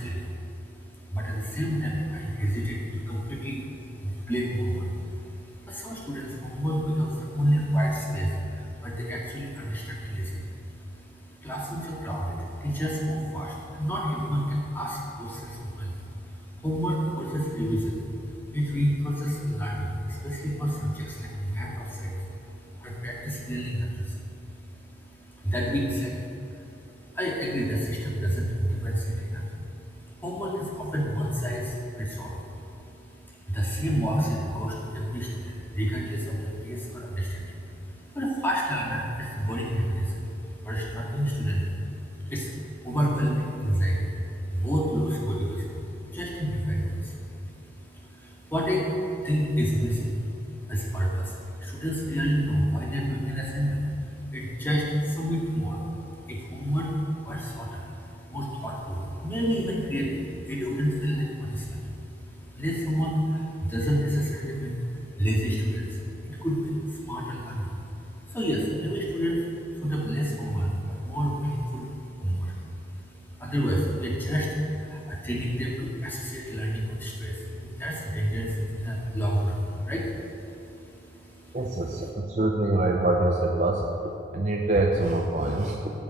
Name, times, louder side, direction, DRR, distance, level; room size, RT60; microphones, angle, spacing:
voice 1, 0.0-82.1, equal, 10° left, -3 dB, 1.9 m, -30 dB
voice 2, 81.5-85.8, right 2 dB, 40° right, 0 dB, 0.7 m, -25 dB
13.0 x 7.6 x 6.3 m, 3.0 s
head